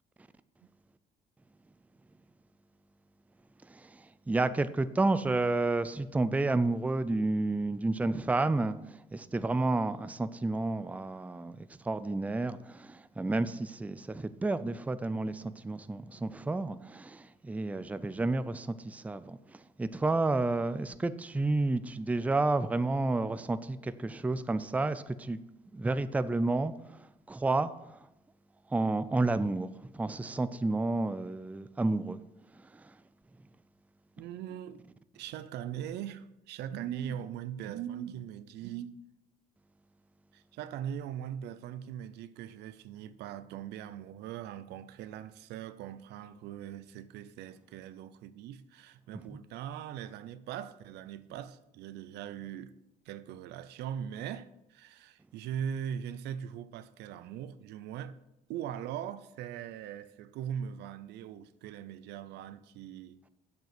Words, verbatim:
Il y a quelque temps, je suis tombé amoureux du- d'une jeune femme et c'était vraiment un sentiment waouh, extraordinaire, euh, même si c'est- ça fait peur des fois tellement les sentiments sont, sont forts et euh, j'avais jamais ressenti ça avant. Et toi, euh, est-ce que tu, tu déjà vraiment euh, ressenti quelque chose comme ça? Est-ce que tu véritablement crois en, en l'amour, en ce sentiment euh, amoureux? Hmm, chaque année, chaque année, il y a au moins une personne qui me dit, chaque année, il y a au moins une personne qui me dit que je vais finir par tomber amoureux, rencontrer l'âme sœur, comprendre euh, ce que c'est, ce que les autres vivent. Mais pourtant, les années passent, les années passent. J'ai déjà eu quelques relations, mais je, je ne sais toujours pas ce qu'est l'amour, du moins. Ou alors, c'est ce que vous me vendez ou ce que les médias vendent qui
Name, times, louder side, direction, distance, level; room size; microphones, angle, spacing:
voice 1, 3.7-25.4 25.7-28.0 28.7-29.7 29.9-32.2 32.7-32.9, right 2 dB, 10° right, 0.4 m, -31 dB
voice 2, 34.2-34.8 35.1-38.9 40.3-52.7 53.1-58.2 58.5-63.2, right 9 dB, 80° right, 0.6 m, -40 dB
7.8 x 7.2 x 6.1 m
cardioid pair, 110°, 17 cm